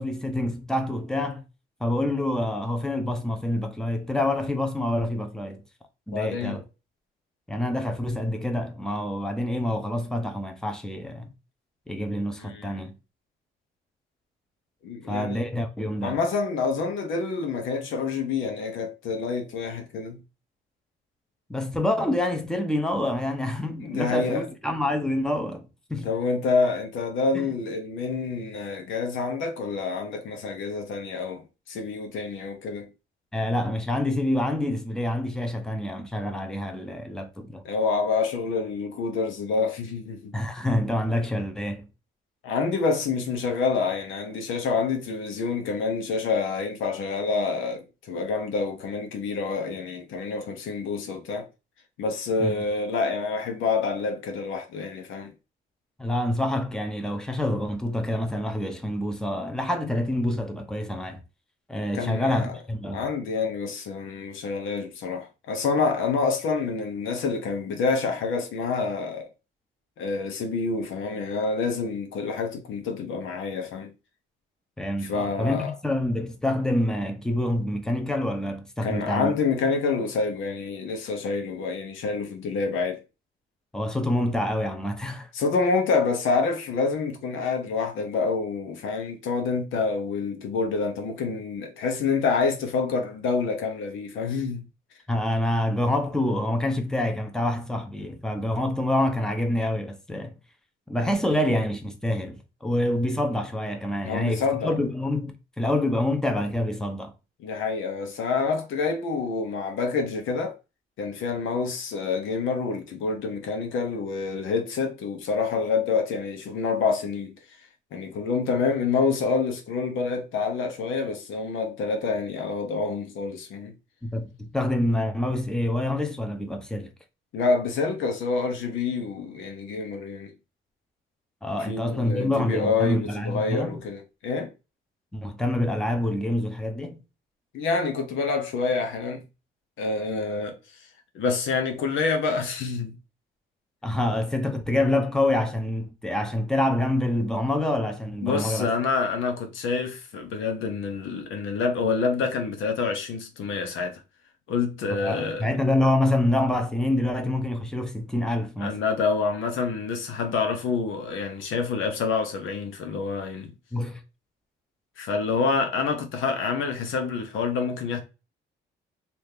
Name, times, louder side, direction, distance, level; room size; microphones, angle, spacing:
voice 1, 0.0-1.4 1.8-5.6 6.1-6.6 7.5-11.3 11.9-12.9 15.1-16.2 21.5-26.1 27.3-27.5 33.3-37.6 40.3-41.9 52.4-52.5 56.0-61.2 61.7-63.0 74.8-79.3 83.7-85.3 95.1-100.4 100.9-107.1 124.0-126.9 131.4-133.8 135.1-137.0 143.8-148.7 154.9-158.8 163.7-164.0, left 1 dB, 5° left, 0.7 m, -27 dB
voice 2, 6.1-6.6 12.4-12.8 14.8-15.4 16.0-20.2 23.8-24.5 26.0-32.9 37.6-40.3 42.4-51.5 52.0-55.3 61.9-62.6 62.9-69.3 70.0-73.9 75.0-75.7 78.8-83.0 85.3-94.6 104.0-104.7 107.4-110.6 111.0-117.4 117.9-123.7 127.3-130.3 131.6-134.5 137.5-139.2 139.8-140.9 141.1-143.0 148.2-154.0 154.5-155.5 158.6-163.5 165.0-168.0, left 4 dB, 85° left, 0.8 m, -27 dB
2.8 x 2.5 x 3.4 m
cardioid pair, 90°, 20 cm